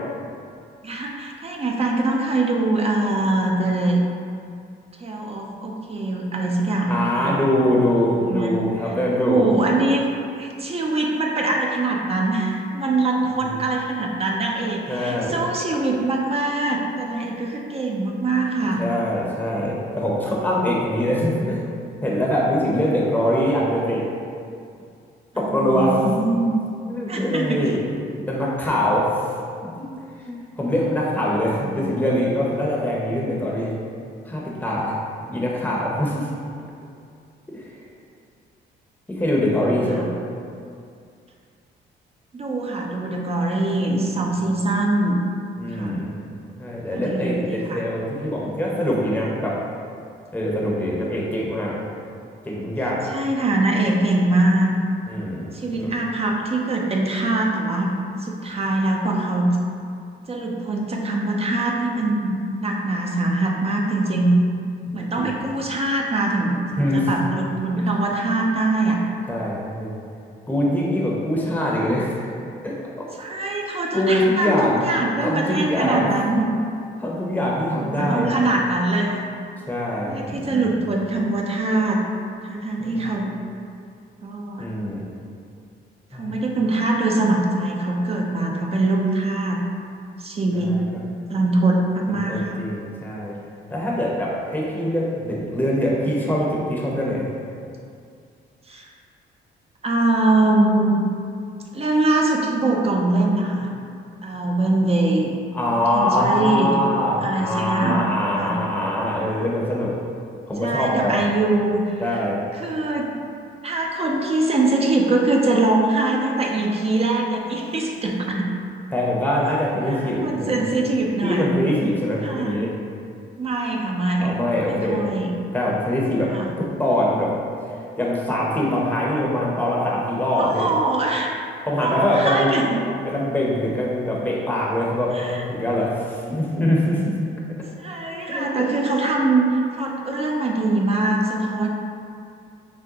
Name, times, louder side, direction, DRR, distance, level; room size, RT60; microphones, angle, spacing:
voice 1, 0.8-4.0 5.0-7.4 8.2-8.6 8.8-10.1 10.3-18.8 25.3-26.5 27.1-27.7 31.5-31.9 39.7-40.1 42.3-45.2 45.7-46.0 46.9-47.8 53.1-54.7 55.5-59.5 60.3-64.4 64.9-69.0 73.2-76.6 77.7-79.1 80.0-82.0 82.4-83.3 84.2-84.7 86.1-89.6 90.2-90.7 91.3-92.6 98.7-98.9 99.8-101.0 101.7-103.7 104.2-105.3 105.9-106.7 107.2-108.0 108.3-108.6 110.6-112.2 112.5-113.3 113.6-118.5 119.9-121.5 122.2-122.6 123.4-124.3 124.7-125.3 126.2-126.6 130.4-131.3 131.8-132.8 135.1-135.4 137.8-141.7, right 2 dB, 30° right, -1 dB, 0.5 m, -23 dB
voice 2, 6.9-9.5 13.4-13.6 14.9-15.4 18.8-21.6 22.0-24.0 25.3-26.1 26.8-27.8 28.1-29.2 29.6-29.7 30.2-33.8 34.3-34.9 35.3-36.3 37.5-37.7 39.2-40.1 44.4-44.5 45.6-46.1 46.6-49.6 50.3-51.8 52.4-53.1 55.1-55.9 65.2-65.4 66.8-67.2 69.3-69.9 70.5-72.1 72.6-73.1 73.9-74.8 75.2-76.1 77.0-78.3 79.7-80.7 82.8-83.0 84.6-85.1 86.1-86.3 90.5-91.0 92.1-93.4 93.7-97.3 105.5-109.9 110.5-111.2 112.0-112.4 118.9-120.6 121.2-122.7 124.2-125.0 125.5-126.3 126.6-127.3 127.6-130.7 131.6-132.5 133.0-137.1 138.3-138.8, left 1 dB, 10° left, -4 dB, 0.7 m, -23 dB
6.1 x 2.2 x 2.8 m, 2.4 s
cardioid pair, 90°, 20 cm